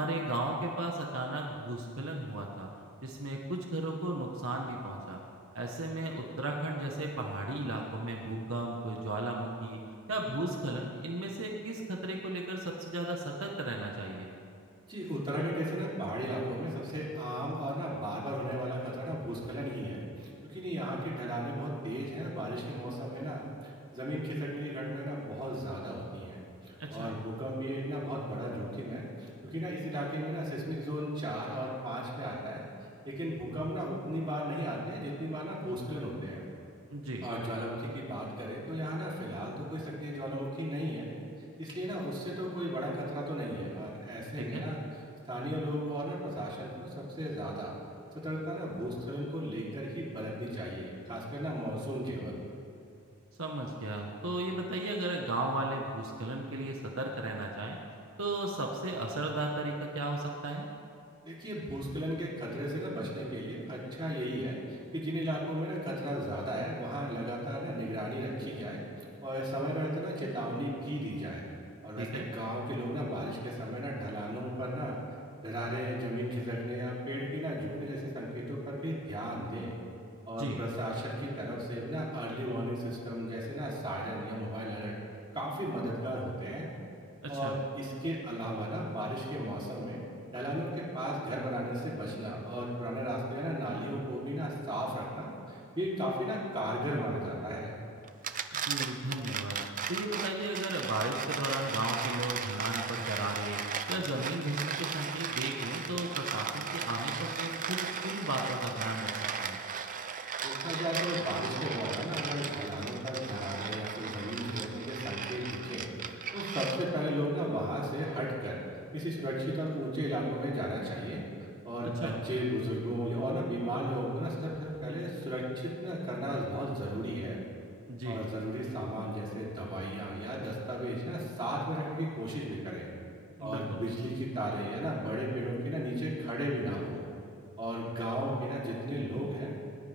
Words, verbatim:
हमारे गांव के पास अचानक भूस्खलन हुआ था जिसमें कुछ घरों को नुकसान भी पहुंचा। ऐसे में उत्तराखंड जैसे पहाड़ी इलाकों में भूकंप, ज्वालामुखी या भूस्खलन, इनमें से किस खतरे को लेकर सबसे ज्यादा सतर्क रहना चाहिए? जी, उत्तराखंड जैसे ना पहाड़ी इलाकों में सबसे आम और ना बार-बार होने वाला खतरा ना भूस्खलन ही है। क्योंकि ना यहाँ की ढलानें बहुत तेज़ हैं, बारिश के मौसम में ना ज़मीन खिसकने की घटना ना बहुत ज़्यादा होती हैं। अच्छा। और भूकंप भी एक ना बहुत बड़ा जोखिम है, क्योंकि ना इस इलाके में ना सिस्मिक ज़ोन चार और पाँच पे आता है। लेकिन भूकंप ना उतनी बार नहीं आते हैं जितनी बार ना भूस्खलन होते हैं। जी। और ज्वालामुखी की बात करें तो यहाँ ना फिलहाल तो कोई सक्रिय ज्वालामुखी नहीं है, इसलिए ना उससे तो कोई बड़ा खतरा तो नहीं है। और ऐसे ठीक में है। ना स्थानीय लोग और ना प्रशासन को सबसे ज़्यादा सतर्कता ना भूस्खलन को लेकर ही बरतनी चाहिए, खासकर ना मानसून के वक्त। समझ गया। तो ये बताइए, अगर गांव वाले भूस्खलन के लिए सतर्क रहना चाहें तो सबसे असरदार तरीका क्या हो सकता है? देखिए, भूस्खलन के खतरे से ना बचने के लिए अच्छा यही है कि जिन इलाकों में ना खतरा ज़्यादा है वहाँ लगातार ना निगरानी रखी जाए और समय रहते ना चेतावनी भी दी जाए। और ठीक वैसे है। गांव के लोग ना बारिश के समय ना ढलानों पर ना दरारें, जमीन खिसकने या पेड़ की ना झुकने जैसे संकेतों पर भी ध्यान दें। और जी। प्रशासन की तरफ से ना अर्ली वार्निंग सिस्टम जैसे ना सायरन या मोबाइल अलर्ट काफ़ी मददगार होते हैं। अच्छा। और इसके अलावा ना बारिश के मौसम में ढलानों के पास घर बनाने से बचना और पुराने रास्ते या ना नालियों को भी ना साफ रखना, ये काफ़ी ना कारगर माना जाता है। जी, धन्यवाद। तो ये बताइए, अगर बारिश के दौरान गांव के लोग ढलान पर दरारें या जमीन घिसने के संकेत देख लें तो प्रशासन के आने पर वो किन किन बातों का ध्यान रख सकते हैं? देखा जाए तो बारिश के दौरान ना अगर ढलानों पर दरारें या फिर जमीन खिसकने के संकेत दिखे तो सबसे पहले लोग ना वहाँ से हटकर किसी सुरक्षित और ऊंचे इलाकों में जाना चाहिए। और अच्छा। बच्चे, बुजुर्गों या और ना बीमार लोगों को ना सबसे पहले सुरक्षित ना करना बहुत ज़रूरी है। जी। और ज़रूरी सामान जैसे दवाइयाँ या दस्तावेज ना साथ में रखने की कोशिश भी करें। और बिल्कुल। बिजली की तारें या ना बड़े पेड़ों के ना नीचे खड़े भी ना हो। और गांव के ना जितने लोग हैं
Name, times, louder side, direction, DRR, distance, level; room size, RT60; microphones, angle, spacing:
voice 1, 0.0-2.7 3.0-5.2 5.5-9.8 10.1-14.3 26.8-27.2 36.9-37.3 44.4-44.6 53.4-57.8 58.2-60.7 72.0-72.3 80.4-80.6 87.2-87.6 98.6-99.6 99.9-103.6 103.9-109.1 109.4-109.6 122.0-122.2 127.9-128.2 133.4-133.8, right 2 dB, 65° right, 0 dB, 1.5 m, -35 dB
voice 2, 14.9-32.6 33.1-36.4 37.2-41.1 41.6-45.0 45.3-47.7 48.1-52.3 61.3-71.4 71.8-75.0 75.4-79.8 80.3-84.9 85.3-86.7 87.3-90.0 90.3-97.7 110.4-118.6 118.9-121.2 121.6-127.4 128.0-132.9 133.4-137.0 137.6-139.5, equal, 20° right, -5 dB, 3.7 m, -35 dB
sound 1, 98.1-117.1, right 7 dB, 35° right, 0.7 m, -37 dB
20.0 x 20.0 x 3.6 m, 2.4 s
head